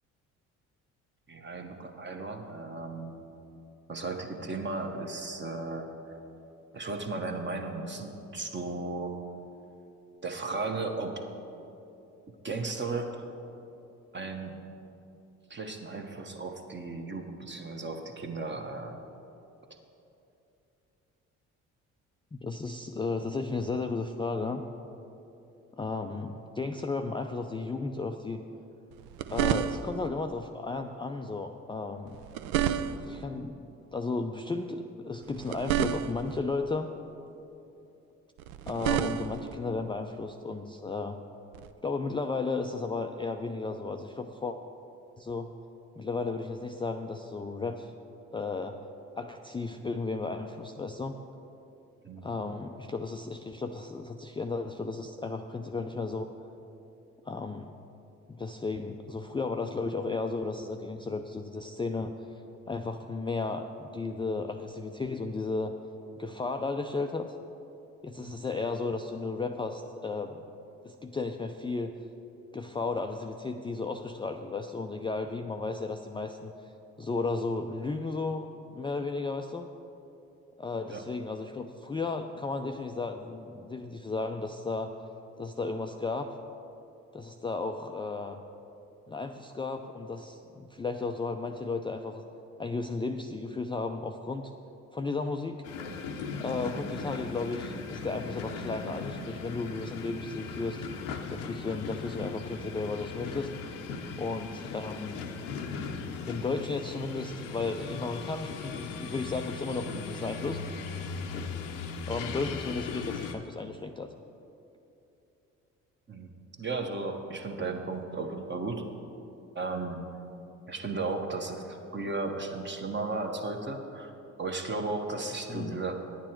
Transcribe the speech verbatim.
Okay, hi, Luca- hi Luan. Ähm, das heutige Thema ist, äh, ich wollte mal deine Meinung wissen zu der Frage, ob Gangsterrap einen schlechten Einfluss auf die Jugend beziehungsweise auf die Kinder, äh, hat. Das ist äh, tatsächlich eine sehr, sehr gute Frage. Ähm, Gangsterrap im Einfluss auf die Jugend, auf die. Äh, es kommt halt immer drauf an, an so. Ähm, ich kann, also bestimmt, es gibt einen Einfluss auf manche Leute äh, und so manche Kinder werden beeinflusst. Und äh, ich glaube, mittlerweile ist das aber eher weniger so. Also ich glaube, vor so, mittlerweile würde ich jetzt nicht sagen, dass so Rap äh, aktiv irgendwen beeinflusst, weißt du? Ähm, ich glaube, das ist, ich, ich glaube, das, das hat sich geändert. Ich glaube, das ist einfach prinzipiell nicht mehr so. Ähm, deswegen, so früher war das, glaube ich, auch eher so, dass es dagegen so diese Szene einfach mehr diese Aggressivität und diese Gefahr dargestellt hat. Jetzt ist es ja eher so, dass du eine Rap hast. Äh, es gibt ja nicht mehr viel Gefahr oder Aggressivität, die so ausgestrahlt wird, weißt du? Und egal wie, man weiß ja, dass die meisten so oder so lügen, so mehr oder weniger, weißt du? Äh, deswegen, Ja, also ich glaube, früher kann man definitiv sagen, definitiv sagen, dass da, dass es da irgendwas gab, dass es da auch äh, einen Einfluss gab und dass vielleicht auch so halt manche Leute einfach einen gewissen Lebensstil geführt haben aufgrund von dieser Musik. Äh, heutzutage, glaube ich, ist der Einfluss aber kleiner. Also sprich, wenn du einen gewissen Lebensstil führst, dann führst du, dann führst du einfach prinzipiell, weil du es möchtest. Und ähm, im Deutschen jetzt zumindest, weil im Amerikanischen würde ich sagen, gibt es immer noch einen gewissen Einfluss. Aber im Deutschen zumindest würde ich, dass sich Einfluss eingeschränkt hat. mhm. Ja, also ich finde deinen Punkt auf jeden Fall gut. Ähm, ich finde auch, dass es früher bestimmt schlimmer war als heute. Aber ich glaube auch, dass sich in dieser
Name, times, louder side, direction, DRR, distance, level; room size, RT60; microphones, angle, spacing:
voice 1, 1.3-3.1 3.9-5.9 6.7-9.2 10.2-11.2 12.4-13.2 14.1-14.6 15.5-19.0 52.0-52.2 68.2-68.3 80.9-81.0 116.1-116.3 116.6-118.8 119.5-120.0 120.7-124.1 124.4-126.0, right 3 dB, 30° right, 4 dB, 1.2 m, -35 dB
voice 2, 22.3-24.6 25.7-28.4 29.3-32.2 32.7-36.9 38.7-41.2 41.8-44.6 45.2-45.5 46.0-47.9 48.3-48.9 49.2-51.1 52.2-56.3 57.2-57.7 58.3-62.1 62.7-65.7 66.2-67.3 68.0-70.4 70.8-71.9 72.5-76.7 77.0-79.7 80.6-84.9 85.4-86.3 87.1-88.4 89.1-92.2 92.6-94.5 94.9-95.7 96.4-100.8 101.3-103.5 104.2-105.2 106.3-110.6 111.8-114.1 125.5-125.8, left 3 dB, 15° left, 4 dB, 0.4 m, -34 dB
sound 1, 28.9-30.1 32.1-33.2 35.2-36.4 38.4-39.6 41.5-41.7, right 10 dB, 70° right, 0.5 m, -30 dB
sound 2, 95.6-113.3, left 4 dB, 85° left, 0.7 m, -38 dB
9.8 x 9.0 x 4.5 m, 2.9 s
hypercardioid pair, 50°, 36 cm